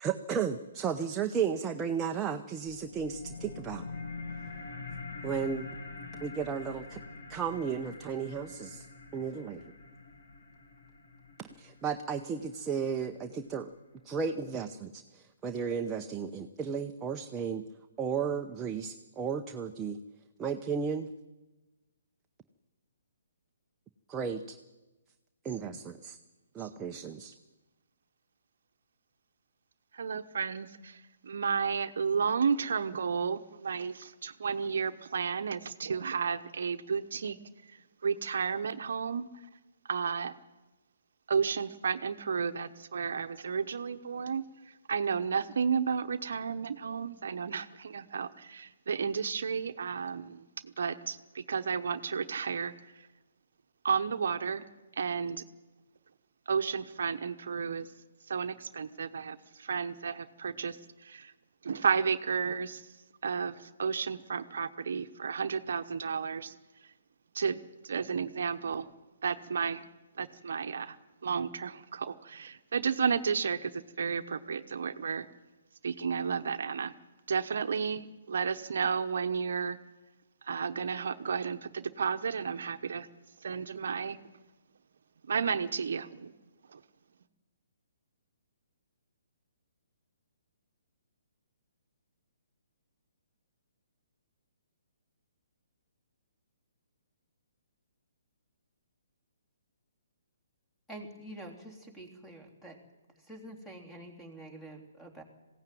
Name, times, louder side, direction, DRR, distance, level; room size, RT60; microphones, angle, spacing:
voice 1, 0.0-3.9 5.2-5.7 6.2-7.0 7.3-8.9 9.1-9.6 11.4-13.7 14.0-17.6 18.0-20.0 20.4-21.1 24.1-24.6 25.4-26.2 26.5-27.3, right 6 dB, 15° right, 4 dB, 0.9 m, -34 dB
sound 1, 2.7-13.7, left 4 dB, 65° left, 3.0 m, -45 dB
voice 2, 29.9-37.4 37.6-39.3 39.8-40.3 41.3-53.1 53.8-55.4 56.5-57.9 58.2-61.3 61.6-63.0 63.2-66.9 67.3-68.9 69.2-69.9 70.2-75.3 75.8-76.9 77.3-79.8 80.4-83.1 83.4-84.3 85.2-86.3 86.7-86.8, right 6 dB, 65° right, 9 dB, 1.0 m, -32 dB
voice 3, 100.9-102.8 103.1-105.2, right 1 dB, 10° left, 4 dB, 3.6 m, -47 dB
21.0 x 16.5 x 9.3 m, 1.1 s
hypercardioid pair, 140°, 0 cm